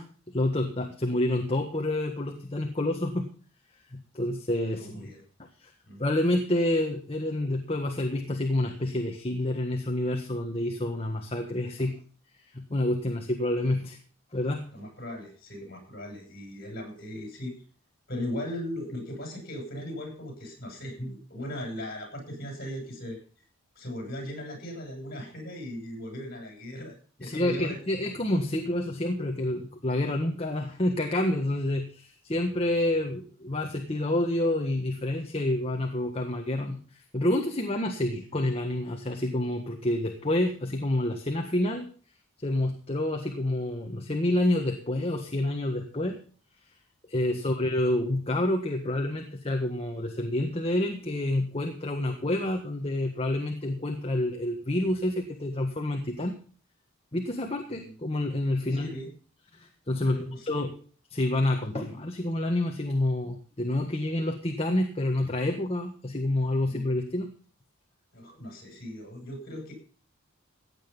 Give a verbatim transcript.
los otros ta- se murieron todos por, eh, por los titanes colosos. Entonces, probablemente Eren después va a ser visto así como una especie de Hitler en ese universo donde hizo una masacre, así. Una cuestión así probablemente, ¿verdad? Lo más probable, sí, lo más probable. Y es la, eh, sí. Pero igual lo, lo que pasa es que al final igual como que, no sé, bueno, la, la parte final se que se, se volvió a llenar la tierra de alguna manera y volvieron a la guerra. Sí, que, que es como un ciclo eso siempre, que el, la guerra nunca, nunca cambia, entonces siempre va a existir odio y diferencia y van a provocar más guerra. Me pregunto si van a seguir con el anime, o sea, así como, porque después, así como en la escena final, se mostró así como, no sé, mil años después o cien años después, eh, sobre un cabro que probablemente sea como descendiente de Eren, que encuentra una cueva donde probablemente encuentra el, el virus ese que te transforma en titán. ¿Viste esa parte? Como en, en el final. Sí. Entonces me pregunto si van a continuar así como el anime, así como de nuevo que lleguen los titanes, pero en otra época, así como algo así por el estilo. No, no sé, sí, yo, yo creo que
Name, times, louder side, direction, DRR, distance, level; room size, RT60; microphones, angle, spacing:
voice 1, 0.0-3.3 3.9-5.1 5.6-5.7 6.0-12.0 12.5-14.0 14.3-14.6 27.2-41.9 42.4-46.2 47.1-56.3 57.1-58.9 59.5-60.2 60.5-60.7 61.1-67.3, left 1 dB, 25° left, 3 dB, 1.5 m, -28 dB
voice 2, 4.8-5.2 5.8-6.0 14.7-17.5 18.1-23.2 23.7-26.9 27.2-27.8 47.5-47.6 49.9-50.0 57.7-57.8 58.6-59.1 60.0-60.6 66.7-66.8 68.1-69.7, left 1 dB, 45° left, 3 dB, 7.5 m, -38 dB
16.0 x 9.0 x 5.4 m, 0.42 s
head